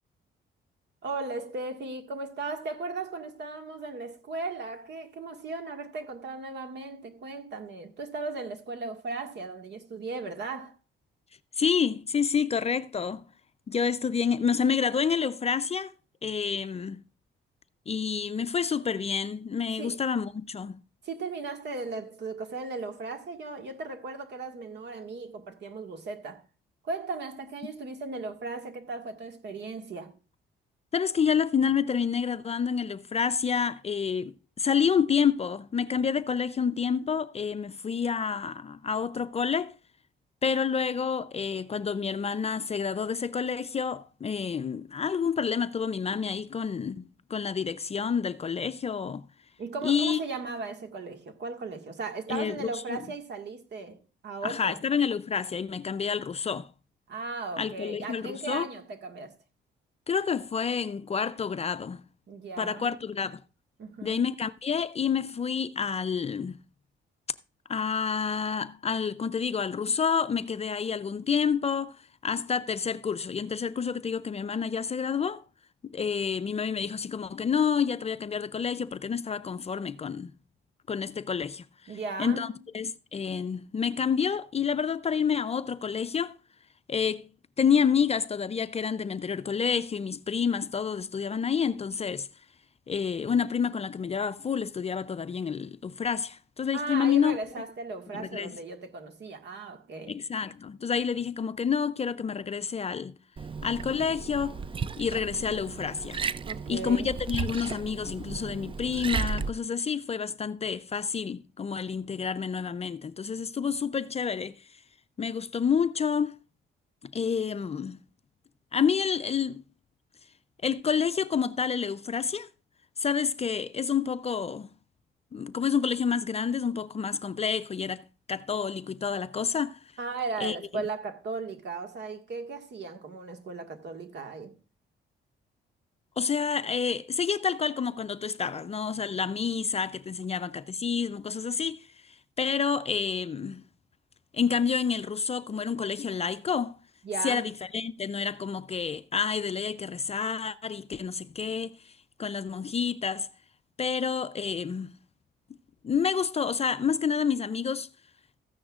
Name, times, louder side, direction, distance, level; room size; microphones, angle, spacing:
voice 1, 1.0-10.8 19.8-20.1 21.0-26.4 26.8-30.1 49.6-54.8 57.1-59.3 62.3-62.9 63.8-64.2 81.9-82.5 96.7-100.2 106.5-107.2 130.0-134.6 147.0-147.5, right 3 dB, 60° right, 1.7 m, -37 dB
voice 2, 11.6-13.3 13.7-15.9 16.2-17.0 17.9-20.8 30.9-39.8 40.4-49.2 49.8-50.2 52.3-53.0 54.4-56.7 57.6-58.7 60.1-62.0 62.6-63.4 64.0-66.6 67.7-75.4 75.8-80.3 80.9-81.9 82.2-86.4 86.9-87.3 87.6-92.3 92.9-97.4 98.1-98.6 100.1-103.2 103.6-104.6 105.0-106.2 106.7-114.6 115.2-116.4 117.1-118.0 118.7-119.6 120.6-122.5 123.0-124.7 125.3-129.8 130.4-130.8 136.2-143.7 144.3-146.8 147.2-151.9 152.2-153.3 153.8-155.0 155.8-157.9, left 6 dB, 30° left, 0.5 m, -29 dB
Liquid, 103.4-109.5, right 5 dB, 25° right, 0.4 m, -34 dB
14.0 x 9.8 x 2.4 m
cardioid pair, 90°, 20 cm